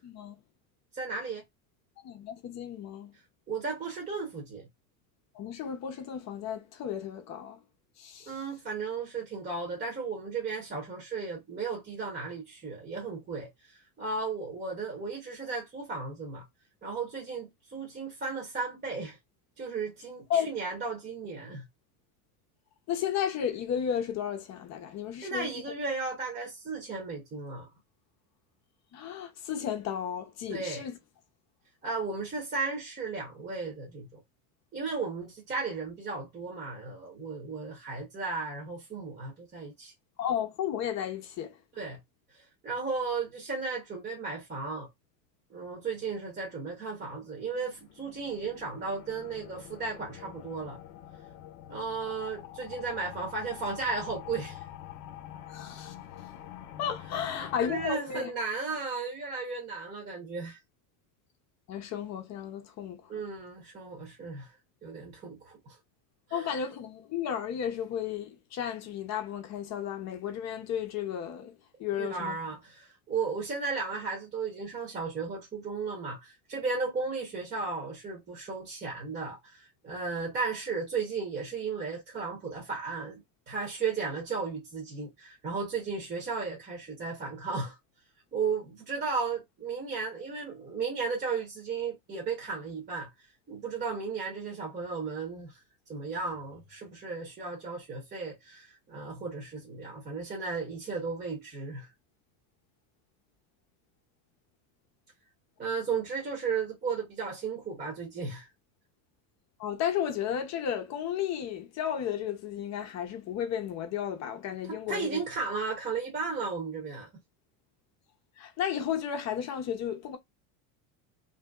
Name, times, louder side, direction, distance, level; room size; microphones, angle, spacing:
voice 1, 0.0-0.4 2.0-3.1 5.3-7.6 8.0-8.3 20.3-20.5 22.9-25.6 28.9-31.0 40.2-41.6 55.5-55.9 56.8-58.3 61.7-63.2 66.3-71.5 71.8-72.4 109.6-115.2 118.4-120.2, left 9 dB, 35° left, 0.7 m, -33 dB
voice 2, 0.9-1.4 3.5-4.7 8.3-16.4 16.8-19.2 19.6-21.7 25.2-27.7 30.5-30.9 31.8-34.2 34.7-39.9 41.7-42.0 42.3-44.9 45.5-50.8 51.7-54.6 57.3-60.6 63.1-64.5 64.8-65.8 66.3-66.5 72.0-87.8 88.3-93.1 93.5-95.6 95.9-101.9 105.6-108.5 114.7-117.1, right 4 dB, 20° right, 0.9 m, -35 dB
sound 1, 47.3-58.0, left 12 dB, 75° left, 0.7 m, -46 dB
2.7 x 2.7 x 2.3 m
supercardioid pair, 125°, 46 cm